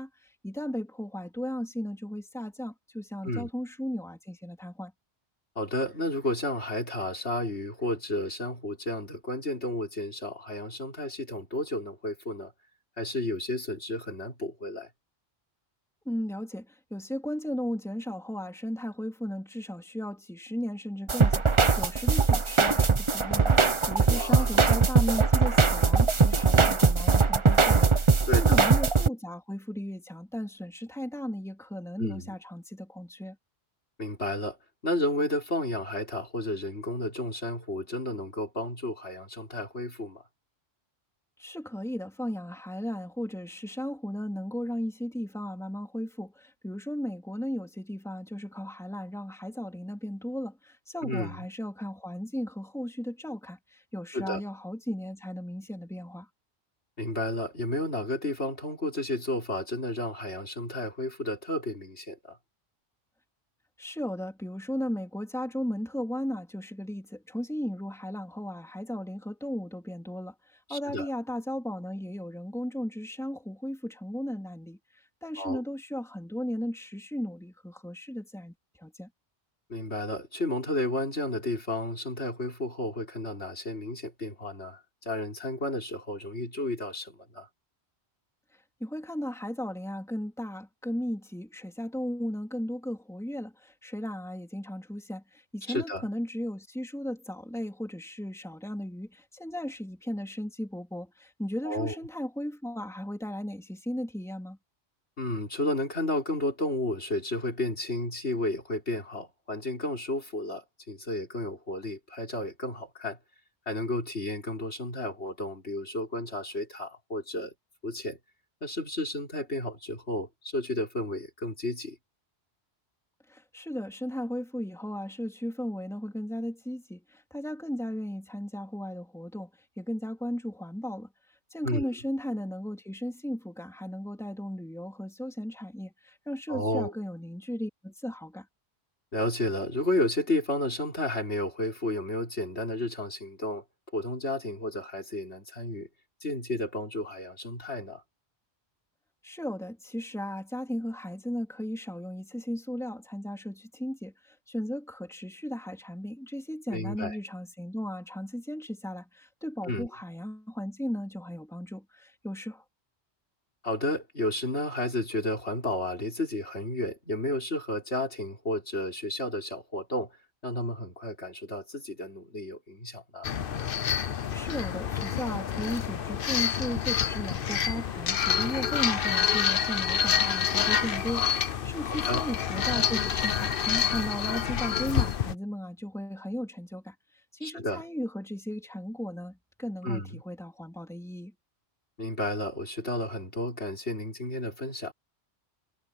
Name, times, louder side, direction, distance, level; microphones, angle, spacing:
voice 1, 0.0-4.9 16.0-33.4 41.4-56.3 63.8-79.1 88.5-104.6 123.3-129.5 129.8-138.5 149.2-162.6 174.3-191.3, equal, ahead, 3.0 m, -36 dB
voice 2, 5.6-12.5 13.0-14.9 24.1-24.6 28.3-28.6 32.0-32.3 34.0-34.6 34.8-40.2 51.0-51.4 54.1-54.4 57.0-62.4 70.7-71.1 75.4-75.6 79.7-87.5 95.7-96.1 101.6-102.0 105.2-113.2 113.7-117.5 117.8-118.2 118.6-122.0 131.6-131.9 136.5-136.9 139.1-143.6 143.9-145.9 146.2-148.0 156.7-157.2 159.6-159.9 163.6-170.2 170.4-173.3 181.8-182.2 187.4-187.8 189.8-190.2 192.0-194.9, left 1 dB, 75° left, 5.7 m, -32 dB
sound 1, 21.1-29.1, right 4 dB, 30° right, 0.8 m, -21 dB
sound 2, 173.2-185.3, left 8 dB, 60° left, 0.9 m, -28 dB
omnidirectional pair, 1.1 m